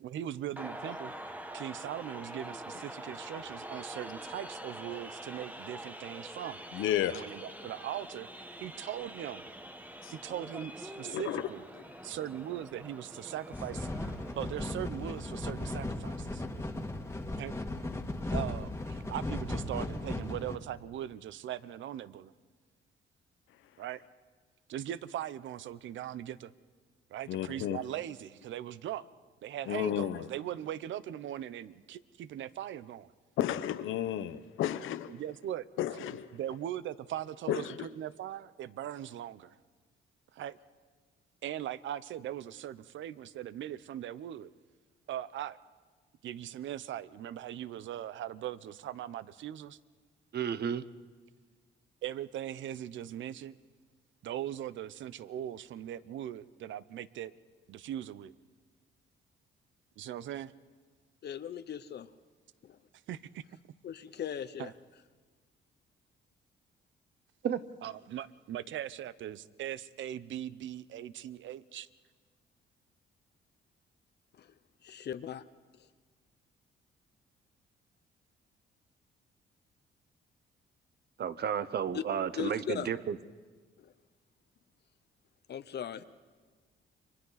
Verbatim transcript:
when he was building the temple, King Solomon was given specific instructions on certain types of woods to make different things from. Yeah. For the altar, he told him, he told him specifically certain woods that he was to sacrifice. So there's certain woods for certain sacrifices. Okay. Uh, our people just started taking whatever type of wood and just slapping it on that bullet. Right? Just get the fire going so we can go on and get the, right? The mm-hmm. priests got lazy because they was drunk. They had hangovers. Mm. They wasn't waking up in the morning and keep, keeping that fire going. Mm. And guess what? That wood that the Father told us to put in that fire, it burns longer. Right? And like I said, there was a certain fragrance that emitted from that wood. Uh, I give you some insight. Remember how you was uh, how the brothers was talking about my diffusers? Mm-hmm. Everything Hezzy just mentioned, those are the essential oils from that wood that I make that diffuser with. You see what I'm saying? Yeah, let me get some. Where's your cash app? uh, my, my cash app is S A B B A T H. Shabbat. So, Con, so uh, to make the difference. I'm sorry.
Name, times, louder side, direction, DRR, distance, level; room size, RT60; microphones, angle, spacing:
voice 1, 0.0-6.6 7.1-9.5 10.1-11.6 12.0-13.9 14.4-16.4 17.3-17.5 18.3-22.3 23.8-24.0 24.7-26.5 27.1-29.1 29.4-33.1 35.1-35.6 36.3-39.6 40.3-40.6 41.4-44.5 45.1-45.6 46.2-49.8 52.0-53.6 54.2-57.3 57.7-58.3 60.0-60.5 63.1-63.4 64.6-64.7 67.8-71.9, right 11 dB, 75° right, 16 dB, 0.8 m, -40 dB
sound 1, 0.6-14.8, right 1 dB, 10° right, 1.3 m, -45 dB
voice 2, 6.7-7.2 10.0-10.1 11.0-11.4 27.3-27.8 29.7-30.3 33.4-35.1 35.8-36.3 37.5-37.8, left 11 dB, 85° left, 12 dB, 1.0 m, -32 dB
sound 2, 13.5-20.6, left 1 dB, 15° left, 1.9 m, -36 dB
voice 3, 50.3-50.8 67.4-67.6 81.2-83.2, right 8 dB, 55° right, 14 dB, 1.0 m, -32 dB
voice 4, 61.2-62.1 62.6-62.8 63.8-64.7 74.4-74.5 74.8-75.4 75.8-75.9 81.9-82.0 82.4-82.9 83.8-83.9 85.5-86.0, left 9 dB, 55° left, 12 dB, 0.9 m, -38 dB
30.0 x 24.5 x 4.1 m, 1.5 s
cardioid pair, 90°, 20 cm